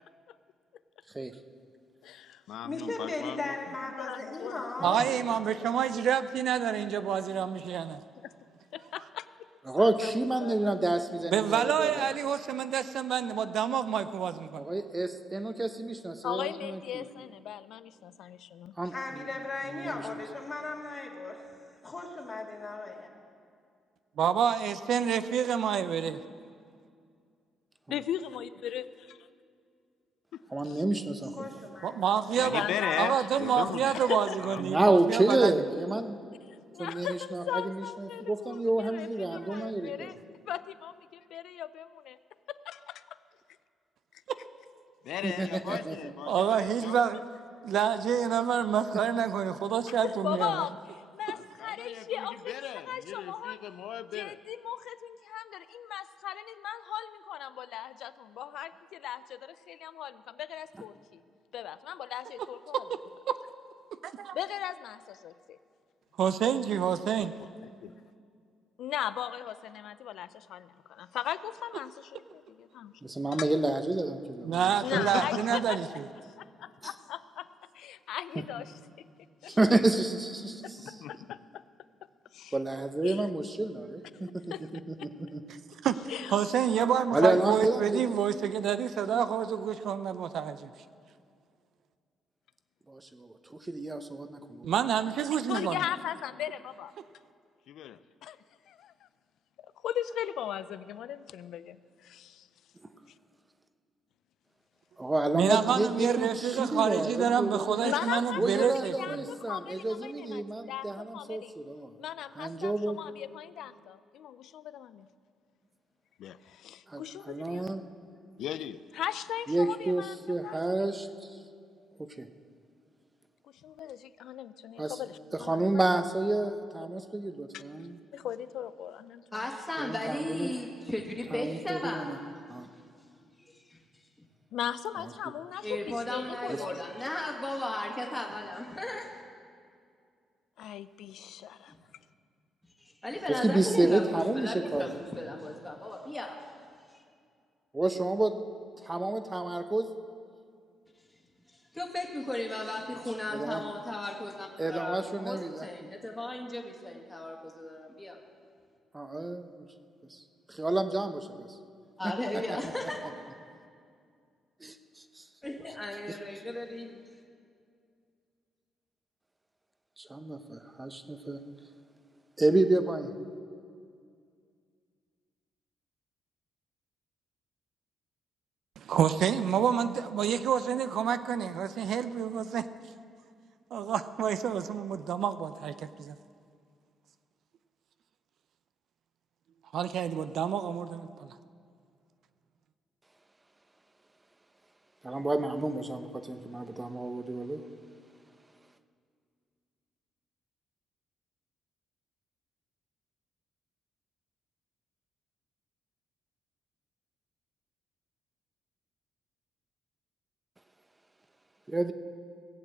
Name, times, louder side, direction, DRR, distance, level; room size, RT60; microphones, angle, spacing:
voice 1, 2.0-4.7 8.2-8.3 8.7-9.3 9.8-10.1 10.4-10.7 16.2-18.8 27.9-29.2 30.3-30.8 32.4-34.6 36.7-40.2 40.5-42.2 42.5-42.7 45.0-47.0 50.0-61.2 61.5-62.9 64.3-65.6 67.6-68.0 68.8-72.9 73.4-73.5 74.8-77.5 77.7-78.7 79.4-79.6 80.8-81.6 82.3-82.6 83.0-83.2 84.5-84.7 86.1-86.5 87.2-87.8 95.5-96.9 97.7-98.4 98.7-99.1 99.6-102.5 107.8-111.5 112.0-115.1 116.2-117.7 118.4-120.6 123.6-125.8 126.9-127.0 127.5-127.6 128.1-129.5 134.5-136.7 140.6-141.7, left 11 dB, 80° left, 15 dB, 0.4 m, -38 dB
voice 2, 2.6-5.2 18.9-21.4 21.8-23.1 31.4-32.0 32.8-33.0, left 3 dB, 35° left, -2 dB, 1.9 m, -37 dB
voice 3, 4.8-8.0 11.3-14.6 24.2-26.2 31.8-32.6 33.0-35.5 46.3-47.2 47.6-50.6 62.9-63.0 63.3-63.4 64.0-64.4 66.2-67.3 74.4-76.0 85.8-86.0 86.3-90.7 94.6-95.8 105.3-109.2 178.8-182.6 183.7-186.1 189.7-191.3, right 8 dB, 70° right, 12 dB, 0.5 m, -28 dB
voice 4, 9.7-12.0 14.6-17.1 18.8-19.3 19.6-20.0 30.5-31.3 34.6-36.1 36.8-40.1 45.2-46.1 73.0-74.9 76.8-76.9 79.5-81.0 82.5-84.4 84.7-85.4 87.1-88.0 92.9-94.7 105.0-107.8 108.4-111.9 112.3-113.0 116.9-117.8 119.5-121.4 122.0-122.3 124.8-125.0 125.5-128.0 129.8-130.5 131.3-132.2 132.5-132.7 136.5-136.6 143.3-144.9 147.7-148.3 148.8-149.9 153.3-153.6 154.6-155.7 158.9-159.7 160.1-160.2 160.5-161.5 162.0-162.6 162.8-162.9 164.6-164.8 165.2-165.3 170.0-171.4 172.4-173.1 195.0-197.6 211.7-211.9, right 2 dB, 20° right, 9 dB, 0.9 m, -30 dB
voice 5, 129.3-132.2 133.7-133.8 135.6-139.1 141.7-141.8 142.8-146.4 146.9-147.0 151.7-158.2 162.0-163.0 165.4-166.9, left 1 dB, 10° left, 0 dB, 1.8 m, -36 dB
18.0 x 7.4 x 8.1 m, 2.3 s
cardioid pair, 90°, 0 cm